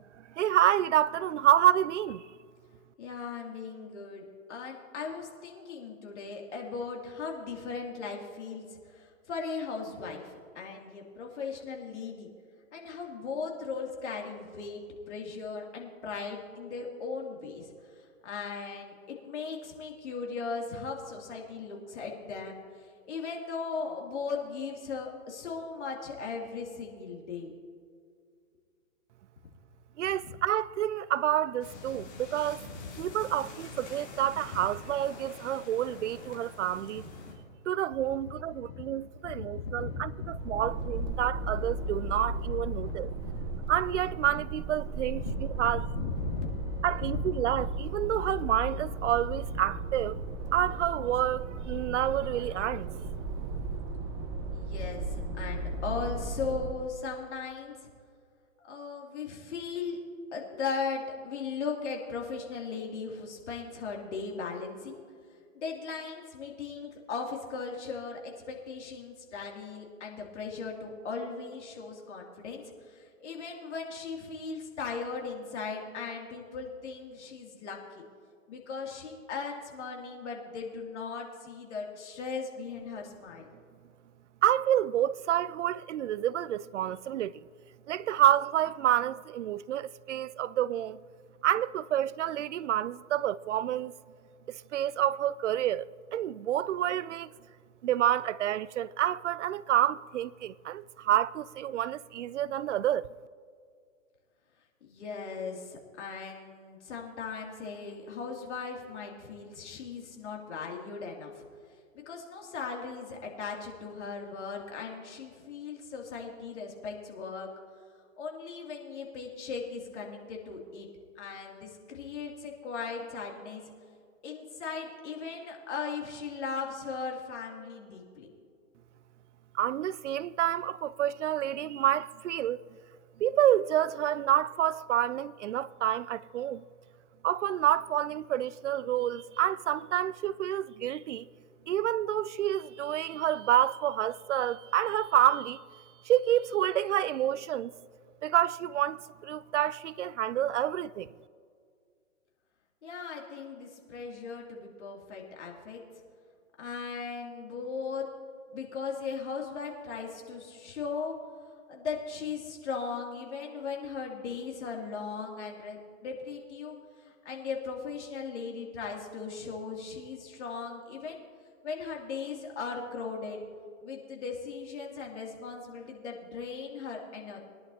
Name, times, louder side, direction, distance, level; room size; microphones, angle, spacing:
voice 1, 0.4-2.2 30.0-32.6 33.0-37.0 37.7-43.1 43.7-45.2 45.6-45.9 46.8-50.2 50.5-52.9 84.4-87.3 87.9-91.0 91.4-93.9 94.5-97.3 97.8-103.1 129.6-132.6 133.2-136.6 137.2-141.3 141.7-145.6 146.1-147.7 148.2-151.1, right 12 dB, 60° right, 0.5 m, -28 dB
voice 2, 3.0-12.3 12.7-17.7 18.2-27.5 34.5-34.6 38.6-38.8 39.2-40.7 42.7-42.9 43.3-43.4 45.1-47.2 54.5-57.9 58.6-60.0 60.3-65.0 65.5-72.6 72.9-78.0 78.5-83.5 104.8-111.4 111.9-117.5 118.2-120.9 121.2-123.6 124.2-128.3 152.8-155.8 156.6-158.1 158.5-161.2 161.7-171.2 171.6-173.4 173.8-177.4, left 5 dB, 60° left, 2.7 m, -38 dB
sound 1, 31.6-37.3, left 3 dB, 30° left, 3.0 m, -45 dB
sound 2, 39.9-57.0, right 2 dB, 25° right, 0.8 m, -35 dB
22.5 x 10.5 x 2.8 m
hypercardioid pair, 135°, 40 cm